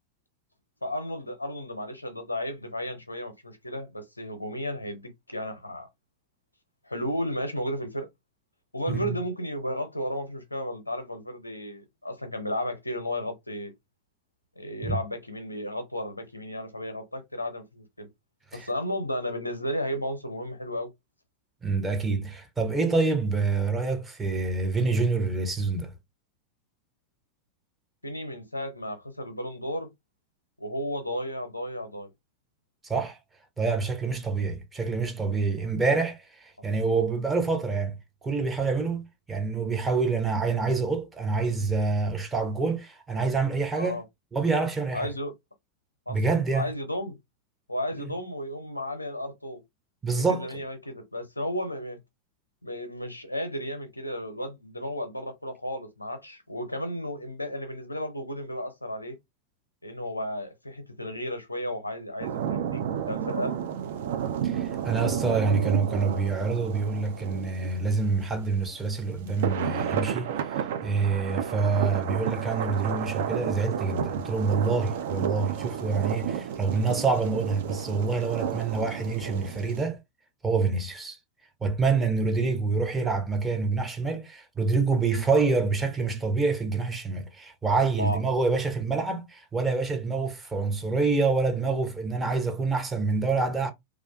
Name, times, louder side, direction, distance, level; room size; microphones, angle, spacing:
voice 1, 0.8-5.9 6.9-8.1 8.7-13.7 14.6-18.1 18.5-20.9 28.0-29.9 30.6-32.1 43.8-44.0 44.9-45.3 46.1-46.2 46.5-47.2 47.7-49.6 50.2-52.0 52.6-59.2 59.8-63.5 88.0-88.2, equal, 85° left, 0.5 m, -33 dB
voice 2, 21.6-25.9 32.8-33.2 33.6-38.0 38.2-44.0 44.3-45.1 46.1-46.7 50.0-50.5 64.4-70.3 70.8-80.0 80.4-81.2 81.6-93.7, right 4 dB, 15° right, 0.6 m, -26 dB
sound 1, 62.2-68.5 69.3-79.8, right 9 dB, 55° right, 0.3 m, -32 dB
2.4 x 2.3 x 2.2 m
figure-of-eight pair, 90°, 0 cm